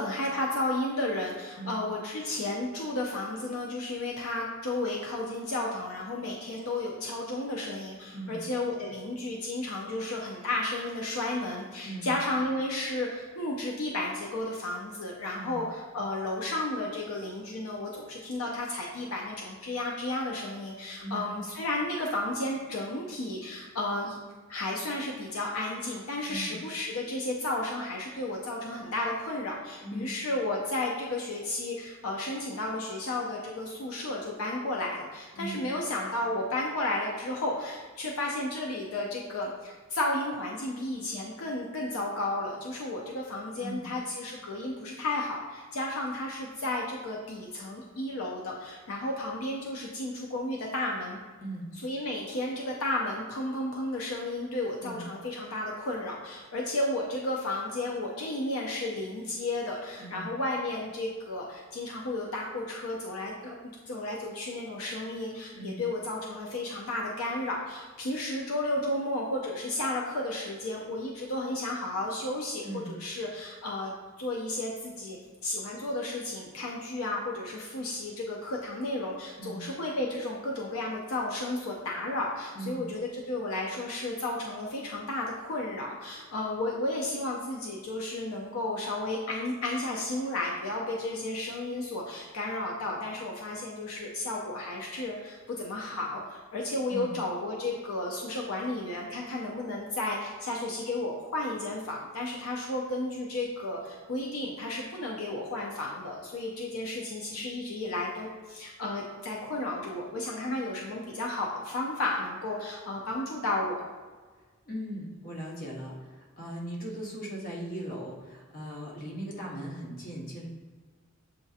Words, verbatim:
很害怕噪音的人。呃，我之前住的房子呢，就是因为它周围靠近教堂，然后每天都有敲钟的声音，而且我的邻居经常就是很大声音的摔门，加嗯上因为是木质地板结构的房子，然后嗯呃楼上的这个邻居呢，我总是听到他踩地板那种吱呀吱呀的声音。嗯，嗯虽然那个房间整体呃还算是比较安静，但是时不嗯时的这些噪声还是对我造成很大的困扰。于嗯是我在这个学期呃申请到了学校的这个宿舍就搬过来了。但是没有嗯想到我搬过来了之后，却发现这里的这个噪音环境比以前更更糟糕了。就是我这个房间它嗯其实隔音不是太好，加上它是在这个底层一楼的，然后旁边就是进出公寓的大门，嗯所以每天这个大门砰砰砰的声音对我造成了嗯非常大的困扰。而且我这个房间，我这一面是临街的，然后嗯外面这个经常会有大货车走来呃走来走去那种声音，也对我造成了非常大的干扰。平时周六周末或者是下了课的时间，我一直都很想好好休息，或者嗯是呃做一些自己喜欢做的事情，看剧啊，或者是复习这个课堂内容，总是嗯会被这种各种各样的噪声所打扰。所以我觉嗯得这对我来说是造成了非常大的困扰。呃，我我也希望自己就是能够稍微安安下心来，不要被这些声音所干扰到。但是我发现就是效果还是不怎么好，而且我有嗯找过这个宿舍管理员，看看能不能在下学期给我换一间房。但是他说根据这个规定，他是不能给我换房的，所以这件事情其实一直以来都呃在困扰着我。我想看看有什么比较好的方法能够呃帮助到我。嗯，我了解了。呃，你住的宿舍在一楼，呃，离那个大门很近，其实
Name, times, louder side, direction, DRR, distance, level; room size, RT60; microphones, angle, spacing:
voice 1, 0.0-24.2 24.5-51.2 51.8-63.6 63.9-113.8, left 2 dB, 75° left, -1 dB, 0.5 m, -33 dB
voice 2, 15.3-15.6 21.0-21.3 26.3-26.6 29.8-30.1 35.3-35.6 43.6-43.9 51.4-51.7 54.8-55.1 60.0-60.2 65.5-65.8 72.6-72.9 79.4-79.7 82.5-82.8 96.9-97.2 114.7-120.5, right 1 dB, 40° left, -3 dB, 1.0 m, -39 dB
7.6 x 2.7 x 2.4 m, 1.5 s
head